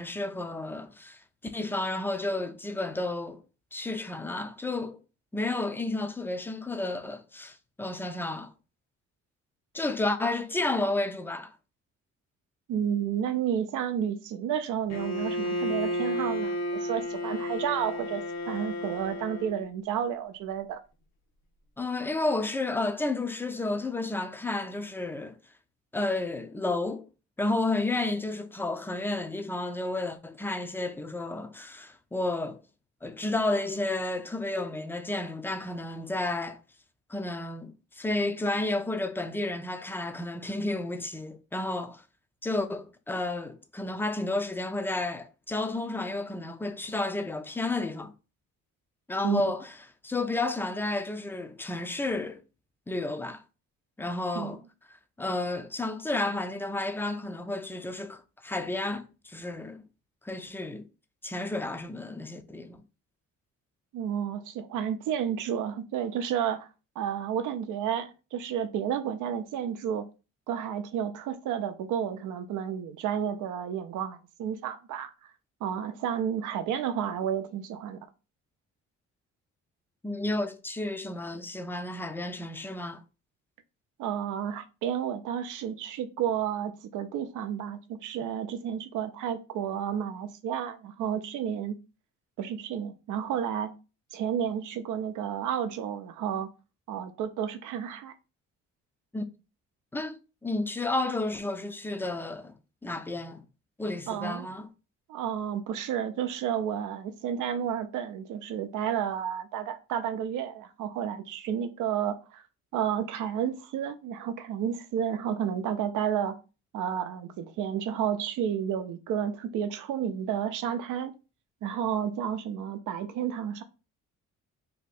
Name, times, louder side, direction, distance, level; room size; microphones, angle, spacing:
voice 1, 0.0-3.4 3.7-5.0 5.3-8.5 9.7-11.5 21.8-25.4 25.9-27.1 27.4-32.6 33.0-36.6 37.1-42.0 42.4-48.1 49.1-49.7 50.0-52.4 52.9-53.4 54.0-54.6 55.2-59.8 60.2-60.8 61.2-62.8 80.0-83.0 99.1-99.3 99.9-102.5 102.8-103.5 103.8-104.7, left 2 dB, 5° left, 0.4 m, -31 dB
voice 2, 12.7-20.8 49.2-49.4 54.3-54.6 63.9-66.7 67.0-70.0 70.5-75.1 75.6-78.0 84.0-91.8 92.4-93.7 94.1-96.5 96.9-98.1 104.1-104.5 105.1-112.4 112.7-116.4 116.7-121.1 121.6-123.6, right 9 dB, 80° right, 0.6 m, -31 dB
Bowed string instrument, 14.9-19.6, left 1 dB, 60° left, 0.7 m, -32 dB
2.8 x 2.3 x 4.1 m
cardioid pair, 90°, 30 cm